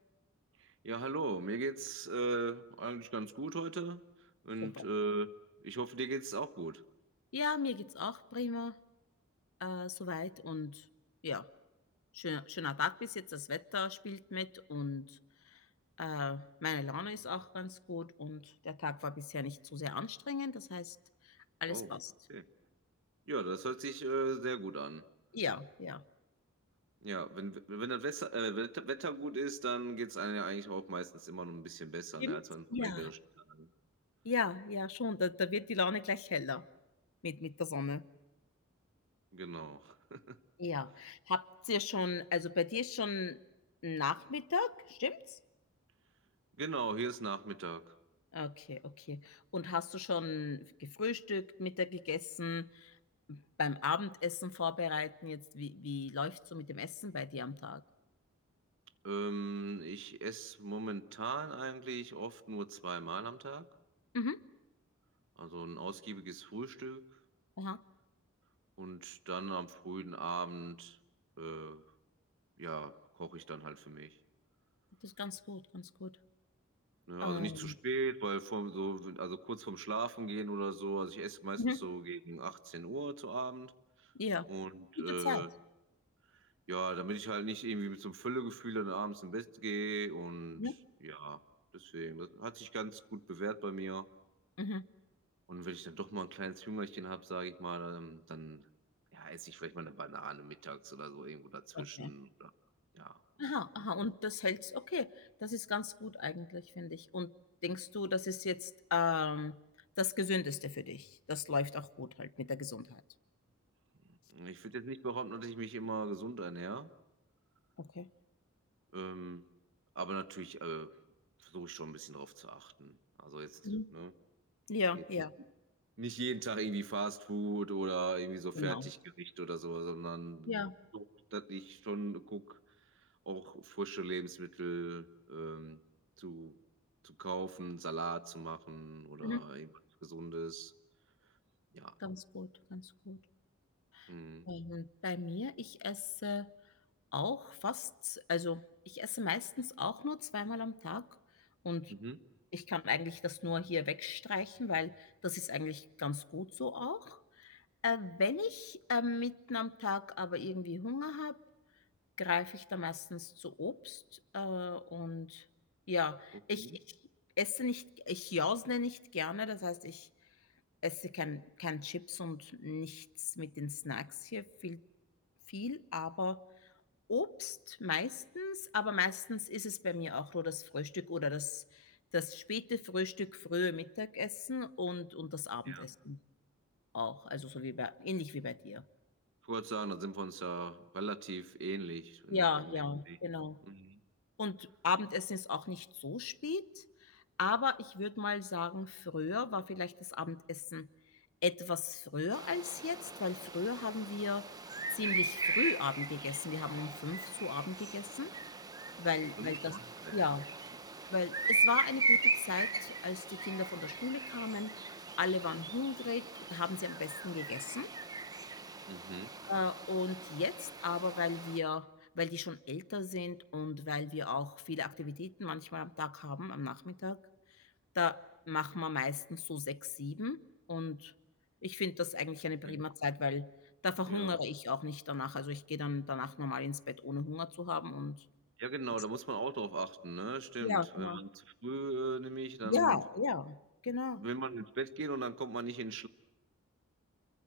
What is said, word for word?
Ja, hallo. Mir geht's, äh, eigentlich ganz gut heute und, Super. äh, ich hoffe, dir geht's auch gut. Ja, mir geht's auch prima, äh, soweit und ja, schöner schöner Tag bis jetzt. Das Wetter spielt mit und, äh, meine Laune ist auch ganz gut und der Tag war bisher nicht zu sehr anstrengend. Das heißt, alles Oh, passt. okay. Ja, das hört sich, äh, sehr gut an. Ja, ja. Ja, wenn w wenn das Wesser äh, Wet Wetter gut ist, dann geht's einem ja eigentlich auch meistens immer noch 'n bisschen besser, ne, als Stimmt, an ja. regnerischen Tagen. Ja, ja, schon. Da da wird die Laune gleich heller mit mit der Sonne. Genau. Ja. Habt ihr schon also, bei dir ist schon Nachmittag, stimmt's? Genau, hier ist Nachmittag. Okay, okay. Und hast du schon gefrühstückt, Mittag gegessen, beim Abendessen vorbereiten jetzt? Wie wie läuft's so mit dem Essen bei dir am Tag? Ähm, ich esse momentan eigentlich oft nur zweimal am Tag. Mhm. Also 'n ausgiebiges Frühstück Aha. und dann am frühen Abend, äh, ja, koche ich dann halt für mich. Das ist ganz gut, ganz gut. Ne, also nicht zu Ähm. spät, weil vor so also kurz vorm Schlafengehen oder so also, ich esse meistens Mhm. so gegen achtzehn Uhr zu Abend Ja, und, gute Zeit. äh ja, damit ich halt nicht irgendwie mit so 'nem Völlegefühl dann abends ins Bett gehe und Mhm. ja, deswegen. Das hat sich ganz gut bewährt bei mir. Mhm. Und wenn ich dann doch mal 'n kleines Hüngerchen habe, sage ich mal, ähm, dann, ja, esse ich vielleicht mal 'ne Banane mittags oder so irgendwo Okay. dazwischen oder ja. Aha, aha. Und das hält's okay. Das ist ganz gut eigentlich, finde ich. Und denkst du, das ist jetzt, ähm, das Gesündeste für dich? Das läuft auch gut halt mit der Gesundheit? Ich würde jetzt nicht behaupten, dass ich mich immer gesund ernähre. Okay. Ähm, aber natürlich, äh, versuche ich schon 'n bisschen drauf zu achten. Also jetzt, Mhm. ne, Ja, jetzt ja. nicht nicht jeden Tag irgendwie Fastfood oder irgendwie so Genau. Fertiggerichte oder so, sondern Ja. so, dass ich schon gucke, auch frische Lebensmittel, ähm, zu zu kaufen, Salat zu machen oder Mhm. irgendwas Gesundes. Ja. Ganz gut, ganz gut. Mhm. Ähm, bei mir ich esse auch fast also, ich esse meistens auch nur zweimal am Tag und Mhm. ich kann eigentlich das nur hier wegstreichen, weil das ist eigentlich ganz gut so auch. Äh, wenn ich, ähm, mitten am Tag aber irgendwie Hunger habe, greife ich da meistens zu Obst, äh, und ja, ich Okay. ich esse nicht ich jausne nicht gerne, das heißt, ich esse kein kein Chips und nichts mit den Snacks hier viel viel, aber Obst meistens, aber meistens ist es bei mir auch nur das Frühstück oder das das späte Frühstück, frühe Mittagessen und und das Ja. Abendessen auch, also so wie bei ähnlich wie bei dir. Ich wollte sagen, da sind wir uns ja relativ ähnlich in Ja, in der ja, Hinsicht. genau. Mhm. Und Abendessen ist auch nicht so spät, aber ich würde mal sagen, früher war vielleicht das Abendessen etwas früher als jetzt, weil früher haben wir ziemlich früh Abend gegessen. Wir haben um fünf zu Abend gegessen, weil weil das ja, weil es war eine gute Zeit, als die Kinder von der Schule kamen. Alle waren hungrig, da haben sie am besten gegessen. Mhm. Äh, und jetzt aber, weil wir weil die schon älter sind und weil wir auch viele Aktivitäten manchmal am Tag haben, am Nachmittag, da machen wir meistens so sechs, sieben und ich finde das eigentlich eine Okay. prima Zeit, weil da Ja. verhungere ich auch nicht danach. Also, ich gehe dann danach normal ins Bett, ohne Hunger zu haben und Ja, genau, da muss man auch drauf achten, ne? Ja, Stimmt. Wenn genau. man zu früh, äh, nämlich Ja, dann ja, genau. will man ins Bett gehen und dann kommt man nicht in Sch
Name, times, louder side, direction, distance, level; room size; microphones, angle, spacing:
voice 1, 0.8-4.0 4.4-5.3 5.6-6.8 21.7-21.9 22.3-22.4 23.3-25.0 27.0-33.7 39.3-40.4 46.6-47.8 59.0-63.7 65.4-67.0 68.8-71.0 71.4-71.8 72.6-72.9 73.2-74.1 77.1-83.7 84.5-85.5 86.7-90.6 91.0-91.4 91.7-94.1 95.5-98.6 99.1-102.5 102.9-103.2 114.3-116.9 118.9-119.4 119.9-120.9 121.4-123.0 123.2-123.6 123.9-124.1 124.9-125.0 126.0-130.6 130.9-131.1 131.3-132.4 133.3-135.8 136.2-136.5 137.0-139.7 140.0-140.7 141.7-141.9 144.1-144.5 151.9-152.2 166.5-166.8 185.6-185.9 189.4-192.8 193.1-193.2 193.7-194.0 209.4-210.1 218.9-219.3 232.6-232.8 234.1-234.4 238.6-243.0 244.2-246.1, right 3 dB, 65° right, 1.2 m, -39 dB
voice 2, 7.3-8.8 9.6-10.8 11.2-11.5 12.1-15.1 16.0-21.0 21.6-22.1 25.3-26.0 32.2-32.4 32.7-33.1 34.2-36.6 37.2-38.0 40.6-43.4 43.8-45.4 48.3-52.9 53.3-57.8 64.1-64.4 67.6-67.8 75.0-76.2 77.2-77.7 81.6-81.8 84.1-84.5 85.0-85.4 90.6-90.8 94.6-94.9 101.7-102.1 103.4-107.3 107.6-109.6 110.0-113.0 117.8-118.1 123.6-123.9 124.7-125.3 128.6-128.9 130.5-130.8 139.2-139.4 142.0-143.2 143.9-144.1 144.5-146.5 147.1-151.1 151.6-151.9 152.5-157.6 157.8-161.4 162.2-164.0 164.3-165.4 165.9-166.7 167.4-170.1 170.8-173.0 173.4-174.8 175.5-176.4 177.1-181.6 182.1-186.2 186.9-188.8 192.3-193.6 194.4-196.8 197.4-200.9 201.4-204.5 205.0-208.3 209.0-209.7 210.1-210.4 211.1-214.8 215.2-217.9 219.5-221.9 222.1-227.2 227.9-230.4 230.7-231.1 231.6-233.5 233.8-238.2 240.6-241.2 242.6-243.6 243.8-244.2, left 5 dB, 90° left, 0.9 m, -36 dB
sound 1, 202.3-221.6, right 3 dB, 20° right, 1.1 m, -37 dB
29.0 x 23.0 x 7.7 m
head